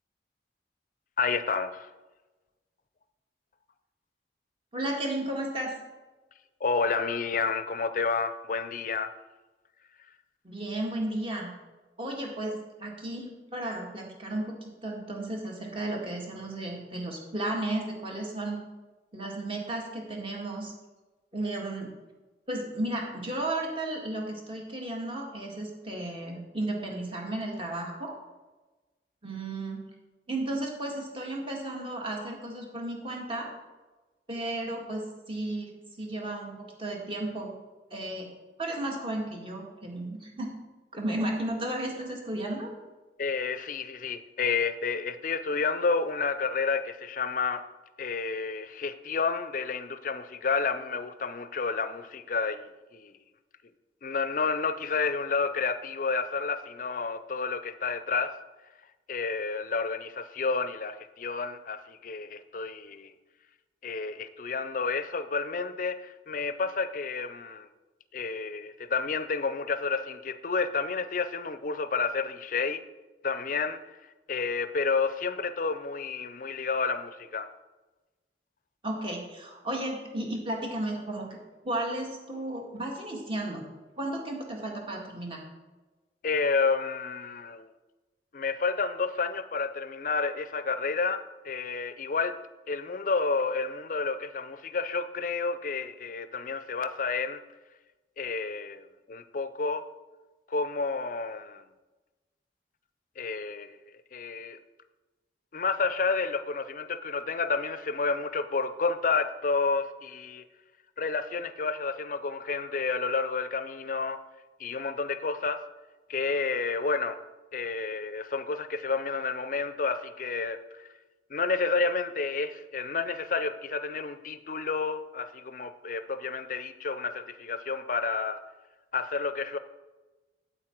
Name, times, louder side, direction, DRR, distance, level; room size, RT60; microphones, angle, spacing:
voice 1, 1.2-1.9 6.6-9.1 43.2-47.6 48.0-53.1 54.0-58.3 59.1-63.1 63.8-67.7 68.1-72.8 73.2-73.8 74.3-77.5 86.2-87.7 88.3-92.4 92.7-97.4 98.2-99.9 100.5-101.6 103.2-103.8 104.1-104.6 105.5-110.4 111.0-114.2 114.6-115.6 116.1-117.2 117.5-120.9 121.3-128.4 128.9-129.6, left 4 dB, 50° left, 12 dB, 0.5 m, -30 dB
voice 2, 4.7-5.7 10.4-11.5 12.0-18.6 19.1-20.7 21.3-21.9 22.5-28.2 29.2-29.8 30.3-33.5 34.3-35.7 36.0-37.5 37.9-38.3 38.6-40.5 40.9-42.7 78.8-81.4 81.6-83.6 84.0-85.4, right 1 dB, 30° right, 0 dB, 1.8 m, -34 dB
8.6 x 8.4 x 4.5 m, 1.2 s
head